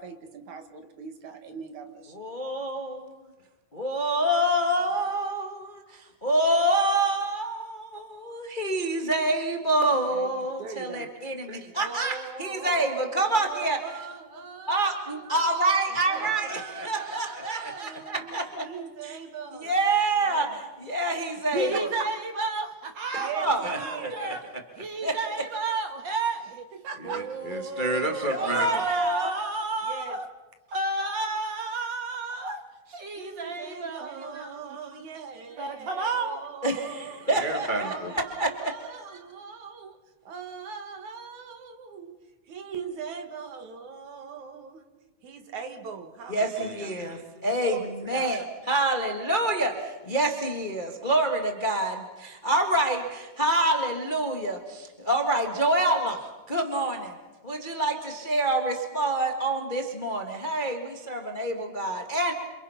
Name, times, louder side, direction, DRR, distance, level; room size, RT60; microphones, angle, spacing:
voice 1, 0.0-2.1 10.1-11.1 11.8-15.5 16.0-19.8 20.3-20.5 21.7-21.8 23.2-24.2 26.8-27.2 29.8-30.2 33.2-37.3 37.8-40.0 40.2-42.1 42.5-44.8 45.2-47.0 47.5-48.5, right 6 dB, 65° right, 6 dB, 3.0 m, -40 dB
voice 2, 2.1-3.2 3.7-13.8 14.7-18.7 19.0-19.2 19.6-21.9 23.1-23.8 24.2-24.3 25.0-25.2 27.5-29.3 36.6-38.7 46.3-57.1 57.4-62.3, right 1 dB, 20° left, 3 dB, 1.3 m, -27 dB
voice 3, 21.5-23.3 23.8-24.4 24.8-26.7 27.0-30.3 30.7-35.0 35.6-36.5, right 3 dB, 40° right, 6 dB, 2.0 m, -31 dB
28.5 x 27.5 x 5.9 m, 1.2 s
omnidirectional pair, 3.8 m